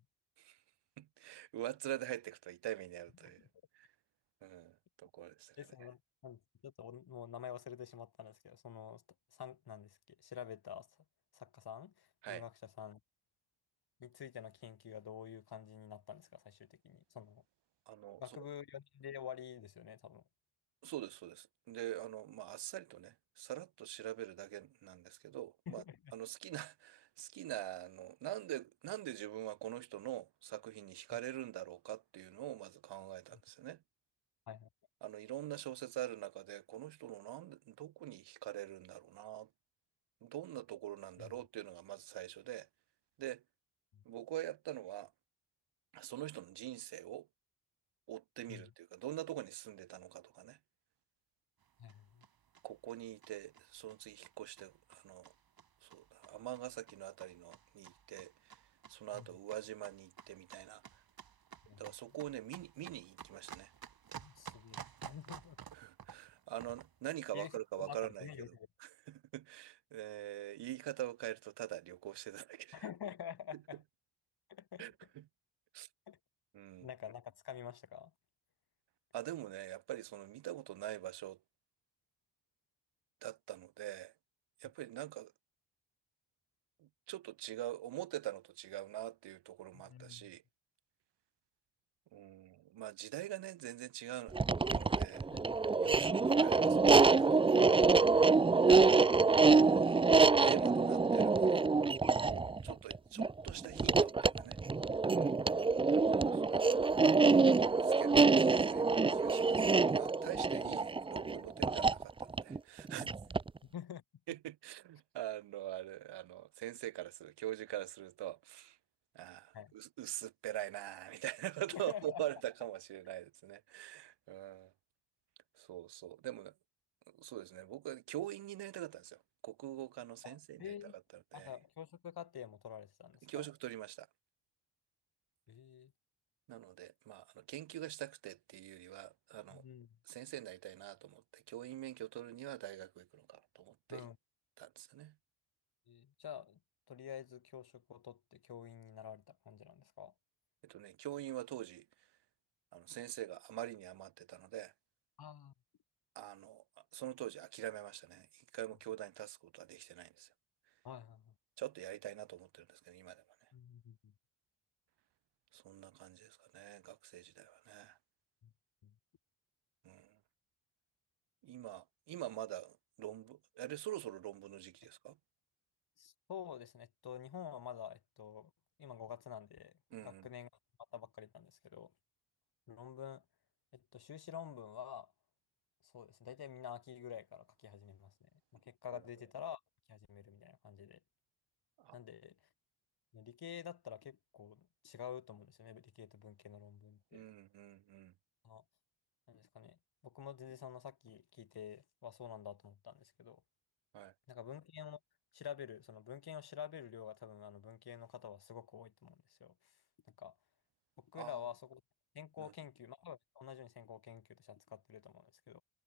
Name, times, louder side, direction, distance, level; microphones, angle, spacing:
voice 1, 1.0-3.4 3.7-3.9 4.4-5.6 12.2-12.4 17.9-18.2 20.8-25.8 26.1-33.8 35.0-39.5 40.2-42.7 43.2-43.4 44.1-45.1 45.9-47.3 48.1-50.6 52.6-55.3 55.8-58.6 58.9-60.8 61.8-63.7 65.7-72.9 74.8-75.2 75.7-75.9 76.5-76.9 79.1-81.4 83.2-84.1 84.6-85.3 86.8-90.4 92.1-94.4 94.7-95.3 95.8-97.9 98.6-99.0 99.5-100.0 100.4-101.7 102.2-104.6 105.1-105.3 106.3-106.8 107.5-113.1 114.3-118.8 119.1-124.7 125.6-126.5 127.1-130.9 131.3-131.5 133.2-134.1 136.5-139.6 140.1-144.1 144.6-145.1 150.6-151.9 152.7-154.7 156.2-156.6 156.9-160.3 161.6-163.2 165.5-168.0 169.8-170.1 171.4-175.2 179.9-180.3 188.9-189.0 191.8-192.0 197.1-198.1 203.9-204.1 211.1-211.4 212.4-212.5, right 13 dB, 90° right, 2.5 m, -44 dB
voice 2, 5.6-9.0 9.3-10.9 11.3-13.0 14.0-17.4 18.2-20.2 25.7-26.0 34.5-34.7 41.2-41.3 48.5-48.7 51.8-52.2 59.1-59.3 61.7-61.8 64.2-65.6 67.3-67.5 67.8-68.7 72.7-73.8 74.5-74.9 76.1-76.2 76.8-78.1 89.7-90.3 95.3-95.8 97.5-98.1 105.4-105.7 113.0-113.1 113.6-114.0 119.5-119.7 121.7-122.2 130.2-130.9 131.3-133.5 135.5-135.9 139.5-139.9 143.9-144.2 145.9-146.6 146.9-150.1 155.2-155.5 160.8-161.2 163.5-164.1 168.8-168.9 176.0-178.5 178.8-179.7 180.0-180.5 180.9-181.9 182.7-183.2 183.7-185.1 185.9-188.1 188.7-189.6 189.9-191.0 191.9-192.3 193.1-197.2 198.4-198.6 199.3-199.8 200.0-203.4 204.3-205.0 205.3-209.5 210.2-210.3 211.0-211.8 212.1-215.6, left 9 dB, 65° left, 2.2 m, -48 dB
sound 1, 51.6-67.0, right 8 dB, 60° right, 3.3 m, -54 dB
sound 2, 94.3-113.6, right 4 dB, 15° right, 0.4 m, -27 dB
cardioid pair, 60°, 41 cm